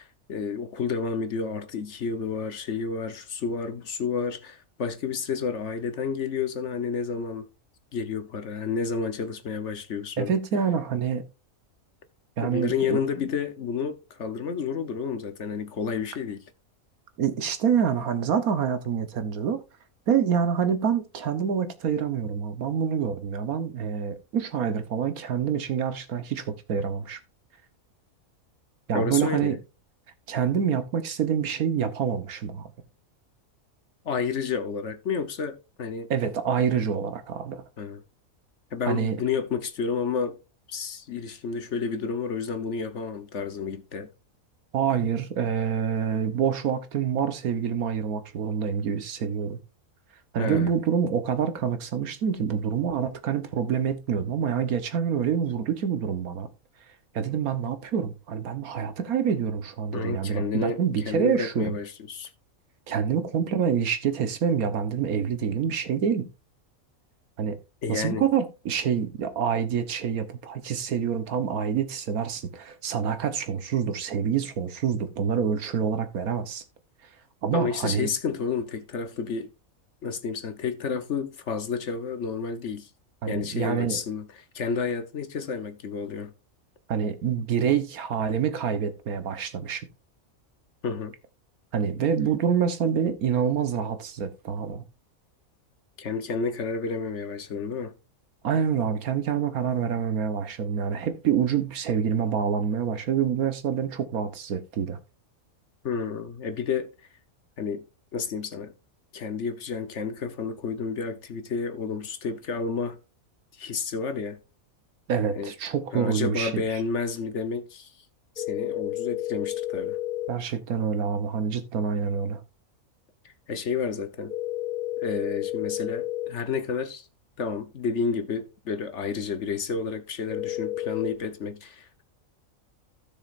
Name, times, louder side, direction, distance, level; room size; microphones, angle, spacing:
voice 1, 0.0-7.5 7.9-10.3 12.4-16.4 28.9-29.6 34.0-36.1 37.8-38.0 38.7-40.4 40.7-44.1 50.4-50.7 59.9-62.3 67.8-68.3 77.5-79.5 80.0-82.9 83.3-84.3 84.5-86.3 90.8-91.1 96.0-97.9 105.8-106.9 107.6-107.8 108.1-108.7 109.1-113.0 113.6-114.4 115.3-115.5 115.9-117.9 118.4-120.0 123.2-124.3 125.0-127.1 127.4-132.0, left 5 dB, 60° left, 1.3 m, -30 dB
voice 2, 10.2-11.2 12.4-13.0 17.2-19.6 20.1-27.2 28.9-29.6 30.3-32.7 36.1-37.6 38.8-39.2 44.7-49.6 50.3-56.5 57.1-61.7 62.9-66.3 67.4-67.6 67.9-76.6 77.4-78.1 83.2-84.0 86.9-89.9 91.7-94.8 98.4-105.0 115.1-116.6 120.3-122.4, right 7 dB, 85° right, 1.6 m, -26 dB
sound 1, 118.4-120.3 124.3-126.3 130.3-131.1, left 13 dB, 35° left, 1.9 m, -31 dB
16.0 x 6.3 x 2.5 m
omnidirectional pair, 1.5 m